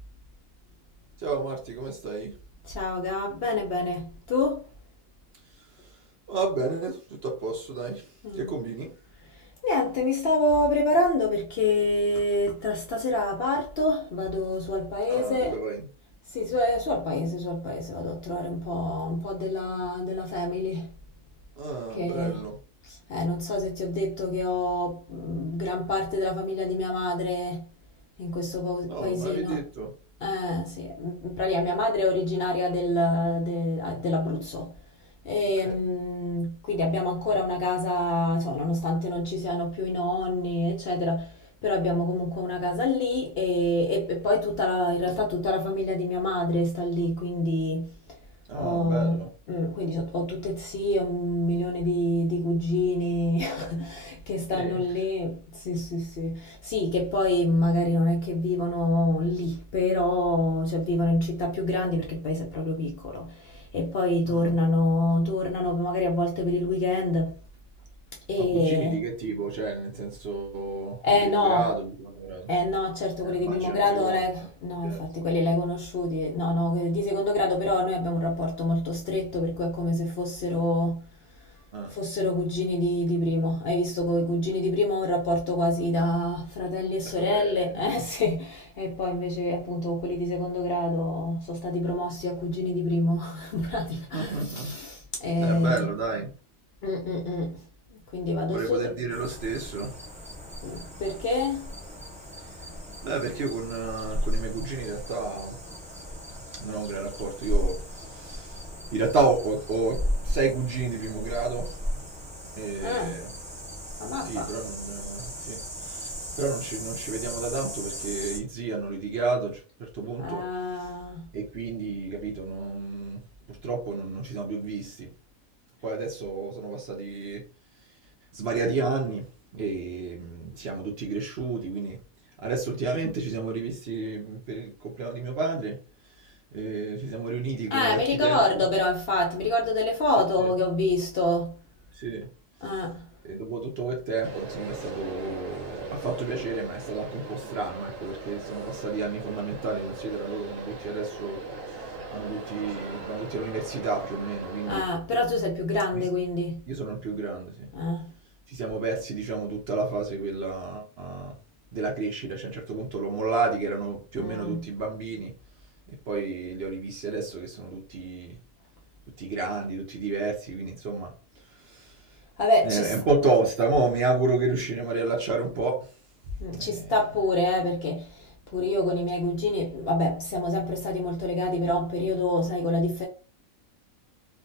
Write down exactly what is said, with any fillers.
Ciao Marti, come stai? Ciao Gab, bene bene. Tu? Va bene, tutto a posto, dai. Che Mm. combini? Niente, mi stavo preparando perché tra stasera parto, vado su al Ah, dove paese. vai? Sì, su, eh, su al paese, su al paese, vado a trovare un po', un po' della, della family. Ah, Che bello. eh, non so se ti ho detto che ho mm, gran parte della famiglia di mia madre in questo pa- No, non me l'avevi paesino. detto. Eh sì, in pratica mia madre è originaria del- de- dell'Abruzzo. Ok. E, mm, quindi abbiamo ancora una casa, insomma, nonostante non ci siano più i nonni, eccetera, però abbiamo comunque una casa lì e, e- e poi tutta la- in realtà tutta la famiglia di mia madre sta lì, quindi Ah, ho, bello. mm, quindi ho, ho tutte zie, un milione di, di cugini che stanno Sì. lì. Sì, sì, sì. Sì, che poi magari non è che vivono lì, però cioè, vivono in città più grandi perché il paese è proprio piccolo e poi Ah. tornano, tornano magari a volte per il weekend Ma cugini di e... che tipo? Cioè, nel senso di Eh primo grado, no, di secondo grado? eh no, certo quelli Eh, di primo immagino grado, lei... tipo... no, infatti Certo. quelli l'hai conosciuti, no, no, quelli di secondo grado però noi abbiamo un rapporto molto stretto per cui è come se fossero, Ah, fossero cugini di, di primo. Hai visto con i cugini di primo un rapporto quasi da fratelli e da sorelle, fratelli. eh sì, e poi invece appunto con quelli di secondo grado sono stati promossi a cugini di primo, in pratica. È E... bello, dai. mm, mm, mm. Quindi vado Vorrei su poter dire lo stesso. perché? Beh, perché io con, eh, con i miei cugini in realtà non ho un gran rapporto. Io in realtà ho, ho- ho sei cugini di primo grado. Ah, E sì, ammazza. però non, sì. Però non ci, non ci vediamo da tanto perché i zii hanno litigato a un certo punto Ah, e quindi, capito, non- purtroppo non, non ci siamo più visti. Poi adesso sono passati svariati anni e mm, siamo tutti cresciuti, quindi adesso ultimamente ci siamo rivisti per il compleanno di mio padre, e ci siamo riuniti come eh, mi vecchi ricordo tempi. però infatti, mi ricordo delle Sì, foto che ho visto. sì. Ah, E dopo tutto quel tempo, insomma, è stato... ha fatto piacere, ma è stato anche un po' strano, ecco, perché sono passati anni fondamentali, considera loro sono tutti adesso, hanno tutti, vanno tutti all'università più o meno, quindi ah, però tu sei più grande mi- quindi. io sono il più grande, sì. Ah, Ci siamo persi, diciamo, tutta la fase quella ah, della crescita, cioè a un certo punto l'ho mollati, che erano più o meno mm, tutti bambini, e poi li ho rivisti adesso che sono tutti, tutti grandi, tutti diversi, quindi insomma vabbè, ci, è, è un s- po' tosta, mo mi auguro che riusciremo a riallacciare un po'. ci sta Eh, pure, eh, perché pure io con i miei cugini, vabbè, siamo sempre stati molto legati, però un periodo, sai, con la differenza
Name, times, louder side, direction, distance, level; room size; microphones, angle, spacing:
voice 1, 1.2-2.3 5.8-6.0 6.3-8.9 15.1-15.9 21.6-22.6 28.9-29.9 35.6-35.8 48.5-49.3 54.5-54.8 64.2-64.6 68.4-72.5 73.2-74.3 74.8-75.1 81.7-82.0 87.0-88.0 94.1-94.8 95.4-96.3 98.5-99.9 103.0-105.6 106.6-108.6 108.9-112.1 112.6-113.3 114.2-116.1 116.4-120.4 120.7-120.9 121.3-123.2 123.5-125.1 125.8-127.4 128.3-129.3 129.5-132.0 132.4-135.8 136.2-138.6 140.4-140.5 141.9-142.3 143.2-151.4 151.7-154.8 155.9-156.1 156.7-157.7 158.5-161.4 161.7-165.3 165.9-168.4 169.2-171.1 171.5-172.0 172.6-175.9 176.5-176.9, right 4 dB, 55° right, 0.8 m, -31 dB
voice 2, 2.6-4.6 8.2-8.6 9.4-15.5 16.3-20.9 21.9-22.4 22.9-27.7 28.2-29.6 30.2-34.7 35.2-47.9 48.6-67.4 68.3-69.0 71.0-71.7 72.5-81.1 81.9-95.9 96.8-97.6 97.9-98.9 100.6-101.7 112.8-113.2 114.0-114.5 120.2-121.3 137.7-141.6 142.6-143.0 154.7-156.6 157.7-158.1 164.1-164.6 172.4-172.9 176.4-183.1, left 2 dB, 60° left, 0.7 m, -27 dB
sound 1, 99.1-118.4, equal, 10° right, 0.3 m, -35 dB
sound 2, 144.2-154.8, right 3 dB, 75° right, 1.1 m, -39 dB
3.4 x 2.2 x 2.6 m
omnidirectional pair, 1.4 m